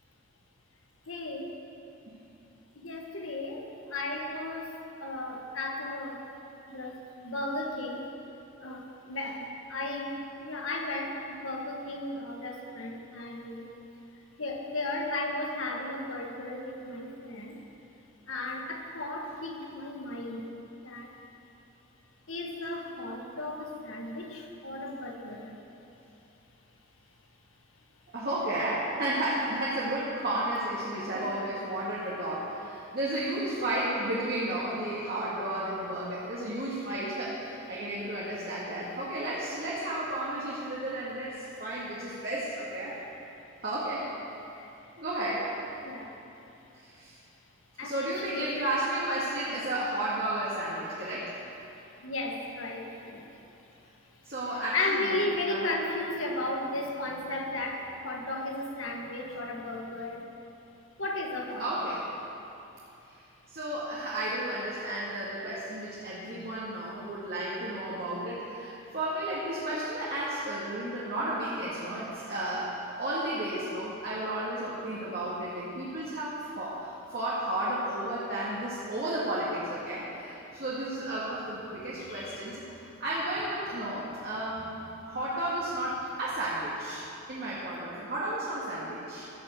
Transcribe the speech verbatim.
Hey, yesterday I was uh, at a just Burger King. Uh, me- I yeah I met Burger King uh, restaurant, and uh, here, there I was having a burger with my friend, and a thought hit my mind that is a hot dog a sandwich or a burger? Okay, that's, that's a good conversation which I've always wanted to talk. There's a huge fight between uh, the hot dog and the burger. There's a huge fight. I can able to understand that. Okay, let's let's have a conversation with it and let's find which is best. Okay. Okay. Go ahead. Yeah, So do you think if you ask me a question, it's a hot dog or a sandwich, correct? yes, right, right. So I'm really actually, very uh, confused about this concept that hot dog is a sandwich or a burger. What is a hot dog? okay. So I do understand uh, the question which everyone uh, would like to know about it. For me, like this question I ask uh, during the not a weekends, no, it's uh, all the days. No, I will always uh, think about it. Like people have fought, fought hard over than this over the politics. Okay, so this is uh, one of the biggest questions. I'm going with no. Um, hot dog is not a sandwich in my point of view. Hot dog is not a sandwich.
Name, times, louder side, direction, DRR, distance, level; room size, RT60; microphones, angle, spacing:
voice 1, 1.1-1.5 2.8-6.2 6.7-8.1 8.6-9.4 9.7-13.7 14.4-17.6 18.3-20.5 20.8-21.1 22.3-25.5 33.1-33.4 44.5-44.7 45.8-46.1 47.8-47.9 48.2-48.6 52.0-53.3 54.7-60.2 61.0-61.6 82.1-82.5, left 2 dB, 85° left, 1 dB, 1.7 m, -35 dB
voice 2, 28.1-42.9 43.6-44.0 45.0-45.5 46.7-47.2 47.8-51.4 54.2-55.2 55.5-55.8 61.6-62.1 63.0-63.2 63.5-84.7 85.1-89.2, right 1 dB, 50° right, -7 dB, 2.1 m, -33 dB
15.0 x 7.6 x 7.6 m, 2.9 s
head